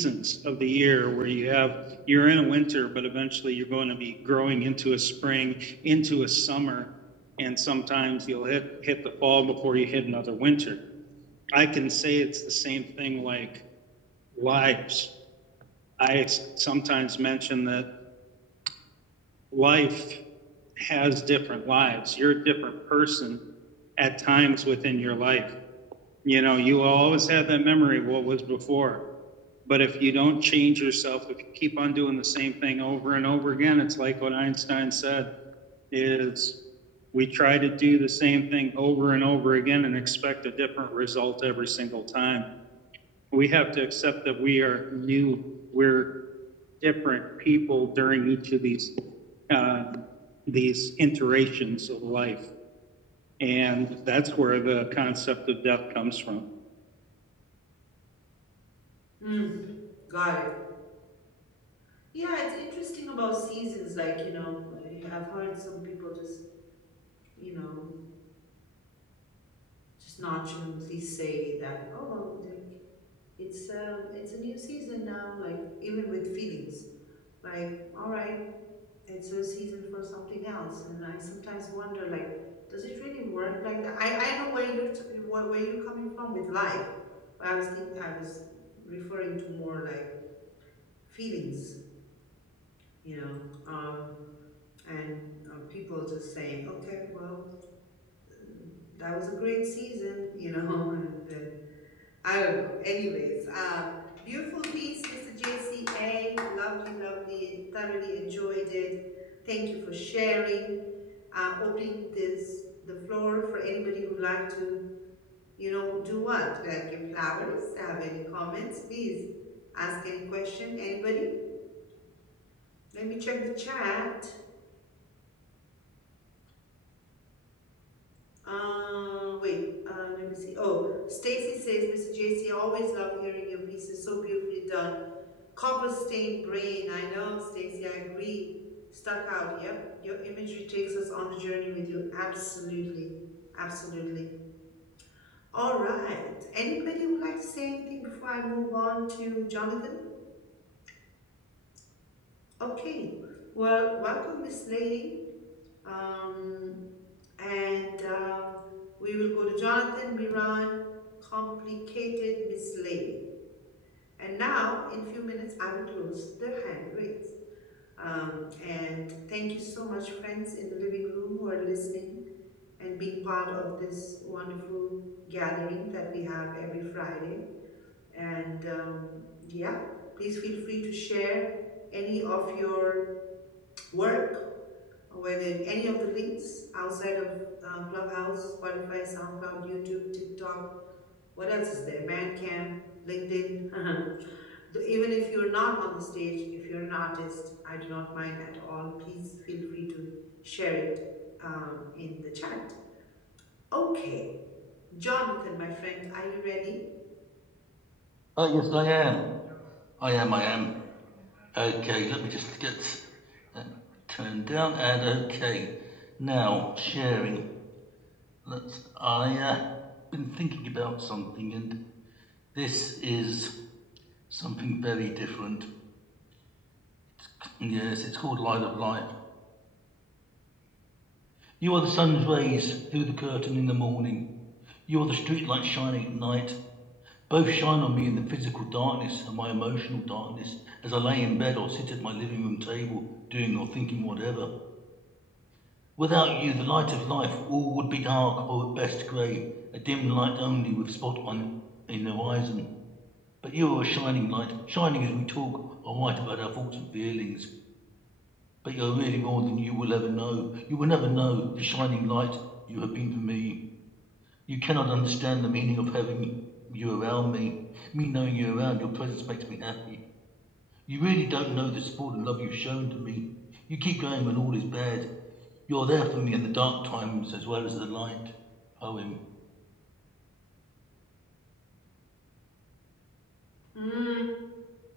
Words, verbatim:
seasons of the year where you have, you're in a winter, but eventually you're going to be growing into a spring, into a summer, and sometimes you'll hit, hit the fall before you hit another winter. I can say it's the same thing like lives. I sometimes mention that life has different lives. You're a different person at times within your life. You know, you will always have that memory of what was before. But if you don't change yourself, if you keep on doing the same thing over and over again, it's like what Einstein said, is we try to do the same thing over and over again and expect a different result every single time. We have to accept that we are new, we're different people during each of these uh, these iterations of life. And that's where the concept of death comes from. Mm, got it. Yeah, it's interesting about seasons. Like, you know, I- I've heard some people just, you know, just nonchalantly say that, oh, like it's um, it's a new season now. Like even with feelings, like all right, it's a season for something else. And I sometimes wonder, like, does it really work like that? I I know where you're t- where, where you're coming from with life, but I was think I was referring to more like feelings, you know, um, and uh, people just saying, okay, well, that was a great season, you know, and then I don't know. Anyways, uh, beautiful piece, mister J C A. Lovely, lovely. Thoroughly enjoyed it. Thank you for sharing. Uh, opening this the floor for anybody who'd like to, you know, do what? Like give flowers, have any comments, please ask any question. Anybody? Let me check the chat. Uh, wait, uh, let me see. Oh, Stacy says, mister J C, always love hearing your pieces. So beautifully done. Copper stained brain. I know, Stacy, I agree. Stuck out. Yep. Your imagery takes us on the journey with you. Absolutely. Absolutely. All right. Anybody would like to say anything before I move on to Jonathan? Okay. Well, welcome, Miss Lady. Um, and um, we will go to Jonathan, Miran, complicated Miss Lady. And now, in a few minutes, I will close the hand raise. Um, and thank you so much, friends in the living room who are listening and being part of this wonderful gathering that we have every Friday. And um, yeah, please feel free to share any of your work, whether any of the links outside of uh, Clubhouse, Spotify, SoundCloud, YouTube, TikTok. What else is there? Bandcamp, LinkedIn. Even if you're not on the stage, if you're an artist, I do not mind at all. Please feel free to share it um, in the chat. Okay, Jonathan, my friend, are you ready? Oh, yes, I am. I am, I am. Okay, let me just get that turned down. And okay, now sharing. Let's, I uh, been thinking about something, and this is something very different. Yes, it's called Light of Life. You are the sun's rays through the curtain in the morning. You are the street light shining at night. Both shine on me in the physical darkness and my emotional darkness as I lay in bed or sit at my living room table doing or thinking whatever. Without you, the light of life, all would be dark or at best grey, a dim light only with spot on in the horizon. But you are a shining light, shining as we talk or write about our thoughts and feelings. But you're really more than you will ever know. You will never know the shining light you have been for me. You cannot understand the meaning of having you around me. Me knowing you around, your presence makes me happy. You really don't know the support and love you've shown to me. You keep going when all is bad. You're there for me in the dark times as well as the light. Poem. Mm.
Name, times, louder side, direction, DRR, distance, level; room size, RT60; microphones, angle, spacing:
voice 1, 0.0-1.7 2.1-6.9 7.4-10.8 11.5-13.5 14.4-15.1 16.0-17.9 19.5-20.2 20.8-23.4 24.0-25.5 26.2-29.0 29.7-31.2 31.5-35.3 35.9-36.5 37.1-42.5 43.3-45.4 45.7-46.1 46.8-48.9 49.5-50.0 50.5-52.4 53.4-56.5, right 4 dB, 40° right, 13 dB, 0.5 m, -25 dB
voice 2, 59.2-59.6 60.1-60.5 62.1-66.4 67.4-67.9 70.0-72.6 73.4-75.6 75.8-76.8 77.4-77.7 77.9-78.4 79.1-82.2 82.7-86.8 87.4-88.3 88.7-90.1 91.1-91.7 93.0-94.1 94.8-97.4 98.3-101.5 102.0-103.9 104.2-108.9 109.4-110.7 111.3-112.4 112.8-114.8 115.6-119.1 119.7-121.3 122.9-124.4 128.4-129.6 129.9-134.9 135.6-138.5 139.0-143.1 143.5-144.3 145.2-150.0 152.6-155.1 155.8-156.8 157.4-158.6 159.0-160.8 161.2-163.2 164.2-167.1 168.0-172.2 172.8-174.9 175.2-177.4 178.1-179.8 180.2-181.5 181.9-183.0 183.9-184.4 185.1-187.3 187.6-190.6 191.4-192.7 193.0-197.4 197.6-200.1 200.4-200.8 201.4-202.6 203.7-204.2 204.9-206.8 283.7-284.2, left 1 dB, 75° left, 0 dB, 3.3 m, -33 dB
voice 3, 208.4-209.2 210.0-210.7 211.2-211.3 211.5-213.0 213.5-213.7 214.1-217.4 218.5-219.6 220.1-221.7 222.5-223.5 224.3-225.6 227.2-229.0 231.6-234.2 234.7-236.5 237.1-243.0 243.3-244.5 246.0-249.4 249.7-251.5 251.9-252.6 253.4-255.6 255.8-257.5 258.6-262.4 262.7-263.6 264.5-266.3 266.7-270.0 270.9-273.2 273.7-275.1 275.7-278.2 278.8-279.2, right 1 dB, 5° right, 3 dB, 1.2 m, -29 dB
10.0 x 8.0 x 7.7 m, 1.4 s
head